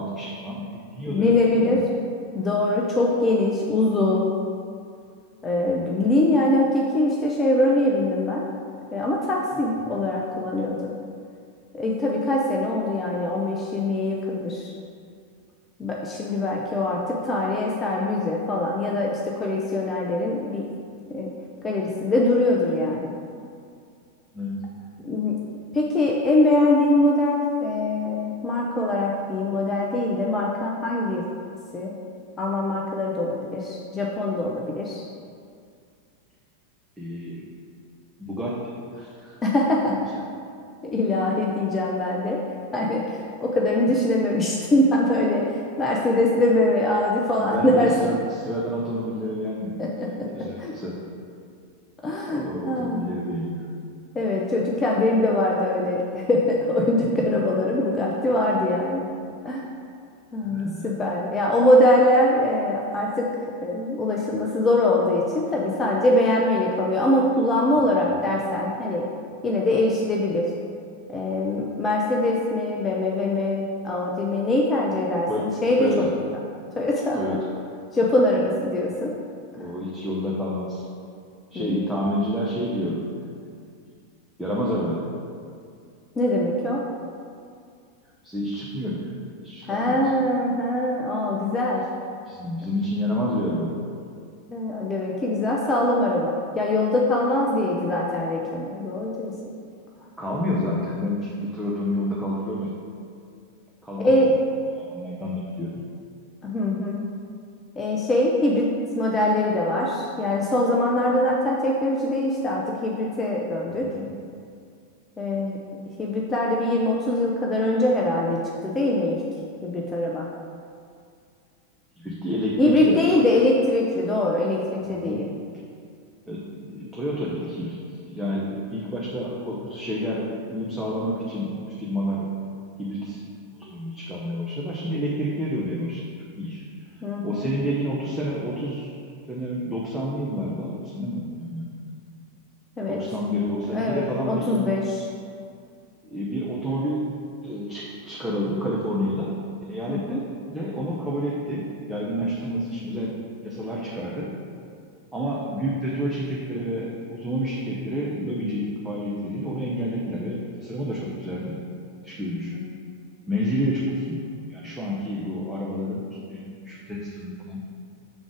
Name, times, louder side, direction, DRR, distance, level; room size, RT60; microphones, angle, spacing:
voice 1, 0.0-1.4 1.7-1.8 2.4-2.5 9.9-10.0 24.3-24.6 37.0-37.5 38.2-38.6 38.9-39.4 40.1-40.2 47.4-51.0 52.3-53.7 60.4-60.9 75.3-75.5 75.8-76.1 77.2-77.4 79.5-80.8 81.5-83.1 84.4-85.1 88.2-89.1 89.4-90.1 92.2-93.7 100.2-102.7 103.8-104.2 104.7-105.7 113.7-114.1 122.0-123.0 124.8-125.2 126.3-132.3 132.8-133.3 133.6-136.6 137.2-138.9 139.3-141.7 142.9-144.5 146.0-147.0 147.4-149.3 149.7-153.1 153.4-154.3 155.1-161.6 162.0-162.7 163.3-167.6, equal, 5° right, -6 dB, 0.9 m, -29 dB
voice 2, 1.1-1.8 2.3-4.4 5.4-8.4 8.9-10.9 11.7-14.7 15.8-20.7 21.1-21.3 21.6-23.1 25.0-25.4 25.7-31.3 31.7-31.9 32.4-35.0 39.4-39.9 40.8-42.4 42.7-45.5 45.8-47.9 49.8-50.3 50.6-50.7 52.0-53.1 54.1-59.1 59.4-59.7 60.3-63.3 63.6-69.1 69.4-70.5 71.1-76.1 76.8-77.2 77.9-79.1 79.6-79.7 81.5-81.8 86.2-86.8 89.7-91.8 94.5-99.5 104.0-104.3 106.4-107.1 107.8-108.7 108.9-113.9 115.2-115.6 116.0-119.2 119.6-120.3 122.6-125.3 137.0-137.5 142.8-143.0 143.7-145.1 149.9-150.2, left 1 dB, 20° left, -2 dB, 0.6 m, -23 dB
6.1 x 3.8 x 4.9 m, 2.3 s
figure-of-eight pair, 90°, 0 cm